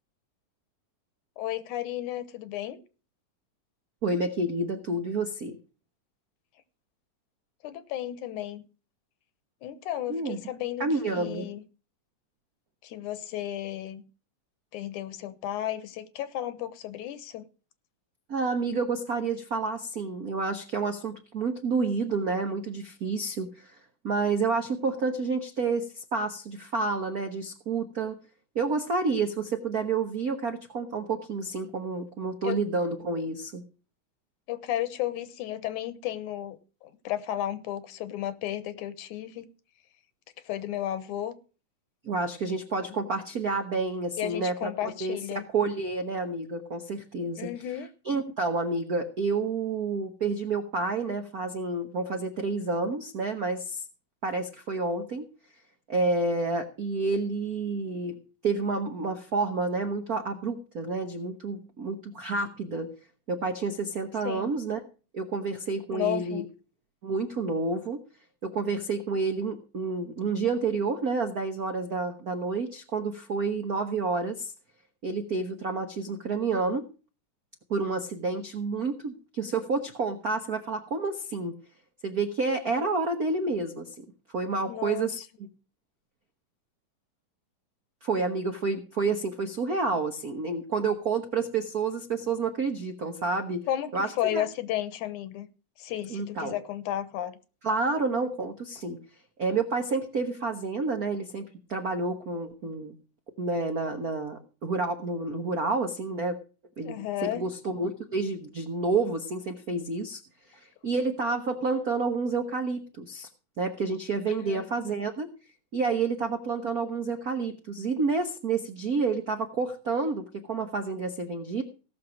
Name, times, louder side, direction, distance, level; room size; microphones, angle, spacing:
voice 1, 1.4-2.8 7.6-8.6 9.6-11.6 12.8-14.0 14.7-17.4 32.4-32.6 34.5-39.5 40.5-41.3 44.2-45.5 47.4-47.9 64.2-64.5 65.9-66.5 84.7-85.3 93.7-95.5 95.8-97.4 106.8-107.5 114.3-114.7, left 12 dB, 80° left, 2.4 m, -33 dB
voice 2, 4.0-5.6 10.1-10.4 10.8-11.5 18.3-23.8 24.0-28.2 28.5-33.6 42.0-47.5 48.0-53.8 54.2-55.2 55.9-62.9 63.3-64.8 65.1-66.4 67.0-68.0 68.4-74.5 75.0-76.8 77.7-81.5 82.0-84.0 84.3-85.2 88.0-93.7 93.9-94.4 96.1-96.6 97.6-99.0 99.4-102.9 103.4-106.4 106.8-110.2 110.6-113.3 113.6-115.3 115.7-121.6, right 3 dB, 65° right, 0.8 m, -29 dB
17.0 x 6.6 x 6.3 m
omnidirectional pair, 3.5 m